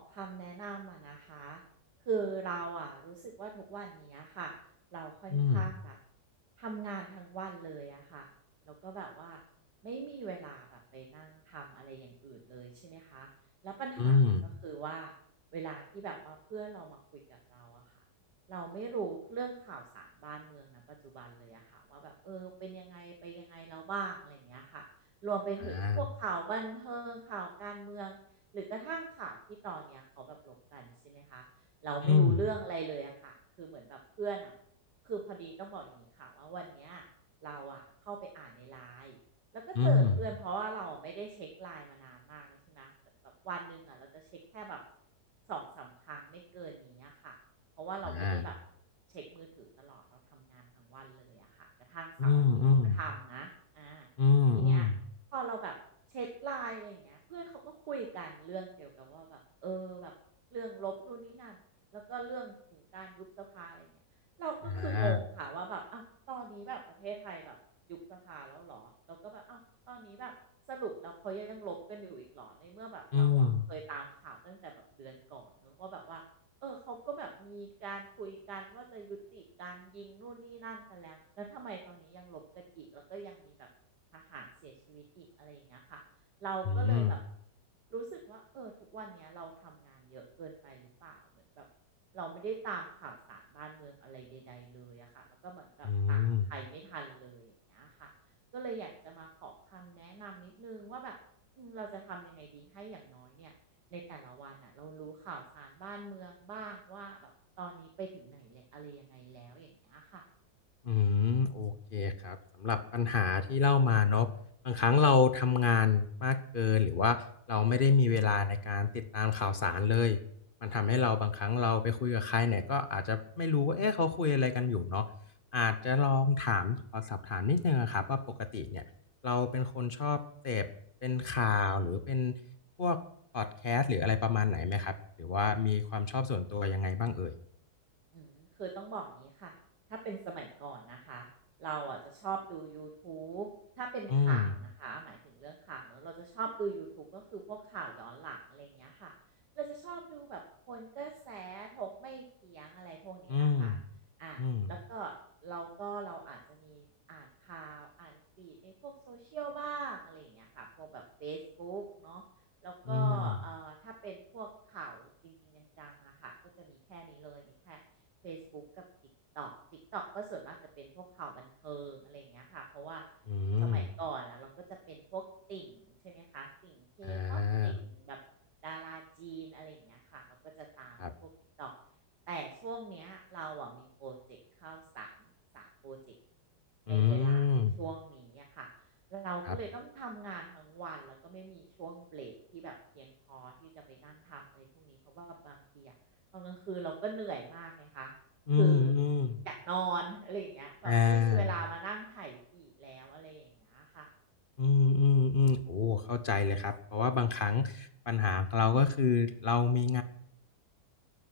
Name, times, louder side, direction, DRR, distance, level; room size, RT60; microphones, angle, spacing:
voice 1, 0.0-1.6 2.1-4.5 4.9-6.0 6.6-8.3 8.7-9.4 9.8-13.3 13.6-14.2 14.6-15.1 15.5-17.8 18.5-24.8 25.2-28.2 28.5-31.4 31.8-34.5 35.1-37.0 37.4-39.2 39.5-42.9 43.4-44.8 45.5-47.4 47.8-48.5 49.1-50.0 50.3-52.4 52.9-53.5 53.7-54.1 54.5-54.9 55.3-55.8 56.1-60.1 60.5-61.6 61.9-63.9 64.4-67.6 67.9-69.6 69.9-70.3 70.7-74.7 75.0-76.2 76.6-83.7 84.1-86.0 86.4-87.2 87.9-91.2 91.6-91.7 92.1-98.1 98.5-101.1 101.6-103.5 103.9-107.3 107.6-110.3 138.1-139.5 139.9-141.3 141.6-143.5 143.8-149.1 149.6-150.4 150.7-153.7 154.2-154.4 154.7-155.2 155.4-162.2 162.6-167.8 168.2-168.8 169.4-169.5 169.9-173.0 173.6-175.2 175.5-175.8 176.0-178.2 178.6-180.2 180.6-181.3 181.6-181.7 182.3-185.1 185.5-186.0 186.9-187.5 187.8-188.7 189.1-195.9 196.3-198.1 198.6-198.9 199.5-204.1, right 5 dB, 70° right, 4 dB, 2.2 m, -43 dB
voice 2, 5.3-5.7 14.0-14.4 25.8-26.0 32.0-32.4 39.7-40.1 48.1-48.4 52.2-53.0 54.2-55.0 64.8-65.2 73.1-73.7 86.7-87.2 95.8-96.5 110.8-114.3 114.6-120.2 120.6-125.1 125.5-128.8 129.2-130.7 131.0-132.3 132.8-133.0 133.3-137.3 144.1-144.5 153.3-153.8 154.4-154.7 162.9-163.4 173.3-173.9 177.0-177.8 181.0-181.1 186.9-187.7 189.5-189.6 198.5-199.4 200.8-201.5 204.6-210.0, left 5 dB, 40° left, 12 dB, 0.9 m, -28 dB
13.0 x 10.5 x 6.0 m, 0.68 s
omnidirectional pair, 1.9 m